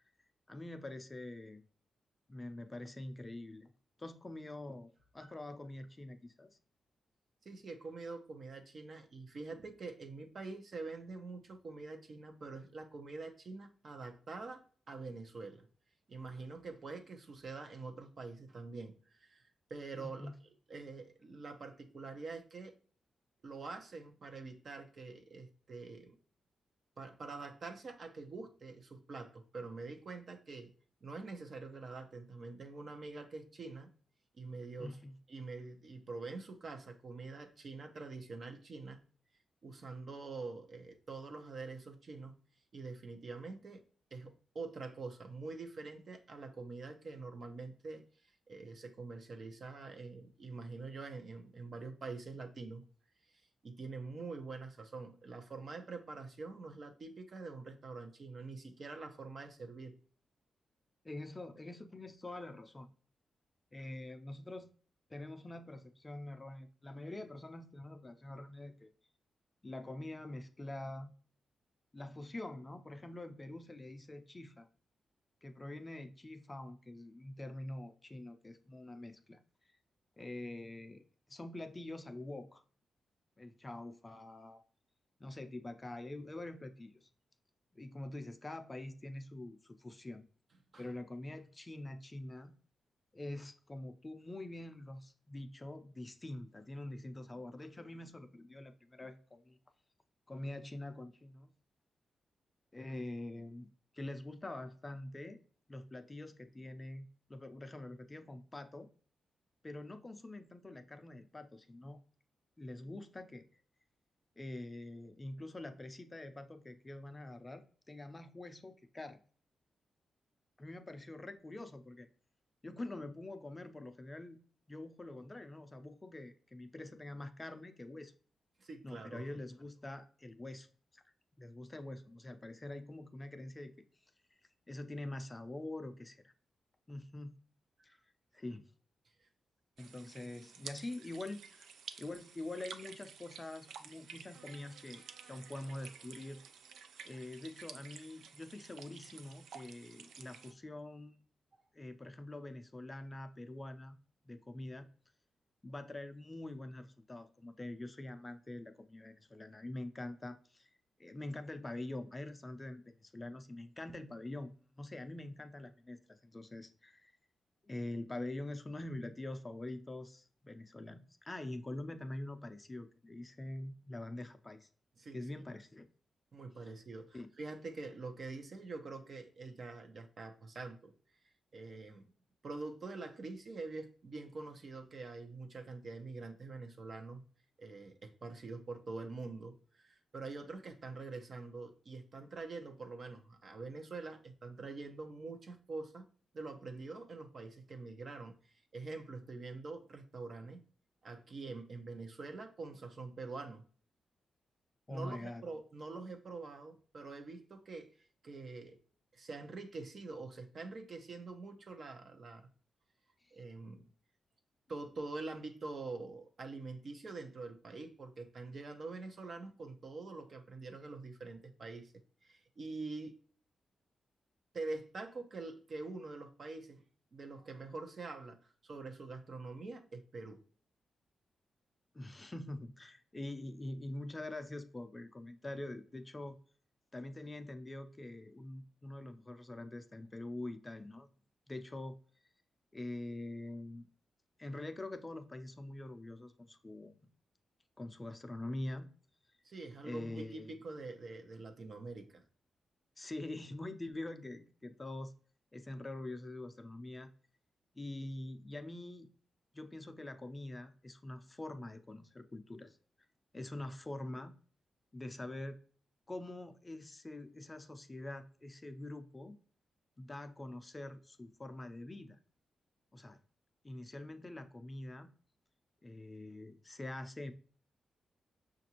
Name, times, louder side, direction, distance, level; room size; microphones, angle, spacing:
voice 1, 0.5-1.6 2.3-3.7 4.0-6.6 19.9-20.3 34.8-35.2 61.0-62.9 63.7-64.7 65.1-68.9 69.6-71.1 71.9-74.7 75.4-79.4 80.2-81.0 81.3-82.6 83.4-84.6 85.2-87.1 87.7-90.2 90.8-92.5 93.1-99.6 100.3-101.5 102.7-103.7 103.9-105.4 105.7-108.9 109.6-112.0 112.6-113.4 114.4-119.2 120.6-122.1 122.6-124.4 124.7-128.1 128.8-130.7 130.9-131.0 131.4-133.7 134.7-136.3 136.9-137.3 137.8-138.0 138.3-138.7 139.8-141.7 142.0-146.4 147.0-151.2 151.7-154.0 154.2-154.9 155.6-160.7 161.0-167.1 167.6-174.7 175.1-175.9 177.1-177.3 204.9-205.4 231.9-236.4 236.9-241.1 241.5-242.0 242.7-243.9 244.4-247.1 247.8-248.9 249.8-250.6 253.0-255.1 255.5-257.1 257.7-259.1 259.5-262.8 263.3-264.3 264.9-265.6 266.1-269.4 270.0-272.2 272.9-273.2 273.6-275.1 275.8-277.3, left 1 dB, 25° left, 0.4 m, -45 dB
voice 2, 7.4-15.7 16.1-20.3 20.7-22.7 23.4-26.2 27.0-30.7 31.0-33.9 34.4-35.0 35.3-39.0 39.6-42.4 42.7-43.8 44.1-48.0 48.5-52.8 53.6-59.9 90.7-90.9 128.6-129.4 175.0-175.2 176.3-180.9 181.5-182.0 182.4-187.2 187.6-196.1 196.3-198.3 198.7-200.6 201.0-203.6 204.9-207.9 208.2-208.8 209.1-212.5 213.3-213.9 214.7-221.9 222.2-223.1 224.5-226.8 227.1-230.4 249.4-252.2, right 3 dB, 55° right, 0.7 m, -45 dB
sound 1, 139.8-150.5, right 6 dB, 85° right, 0.4 m, -52 dB
5.7 x 2.5 x 2.9 m
cardioid pair, 90°, 0 cm